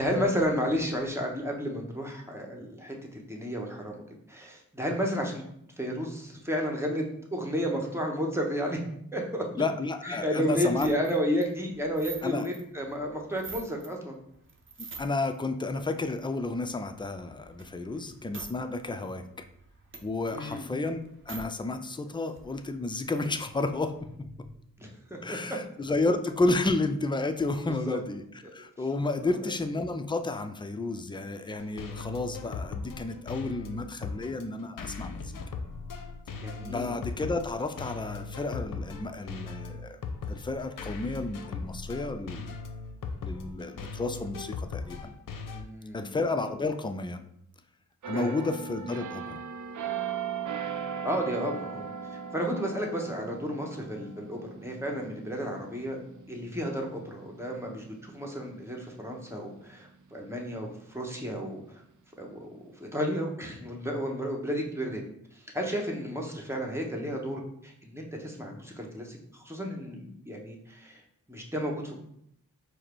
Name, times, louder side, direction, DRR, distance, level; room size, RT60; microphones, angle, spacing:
voice 1, 0.0-5.4 5.8-7.0 7.3-8.8 9.1-9.6 10.0-14.2 17.9-18.1 18.9-19.0 20.3-20.7 24.8-25.6 27.6-28.0 29.4-29.5 33.5-33.7 36.4-36.9 45.5-46.1 48.1-48.5 51.0-56.0 56.3-61.8 62.2-65.0 65.3-71.0 71.3-72.0, equal, 5° right, 0 dB, 1.2 m, -32 dB
voice 2, 9.6-10.9 12.2-12.5 15.0-19.4 20.0-21.0 21.3-24.5 25.2-28.2 28.5-35.3 36.6-40.0 40.3-42.5 43.2-45.2 45.9-47.2 48.1-49.4, left 2 dB, 15° left, 8 dB, 0.4 m, -31 dB
sound 1, 10.8-13.9 14.3-15.4 15.8-18.5 18.8-18.9 19.2-21.4 21.9-22.0 22.2-24.1, right 4 dB, 35° right, 0.8 m, -47 dB
sound 2, 31.6-45.6, left 4 dB, 65° left, 0.7 m, -39 dB
sound 3, 48.0-59.6 60.0-60.2, right 7 dB, 60° right, 0.6 m, -39 dB
4.8 x 2.1 x 4.5 m, 0.73 s
cardioid pair, 40°, 35 cm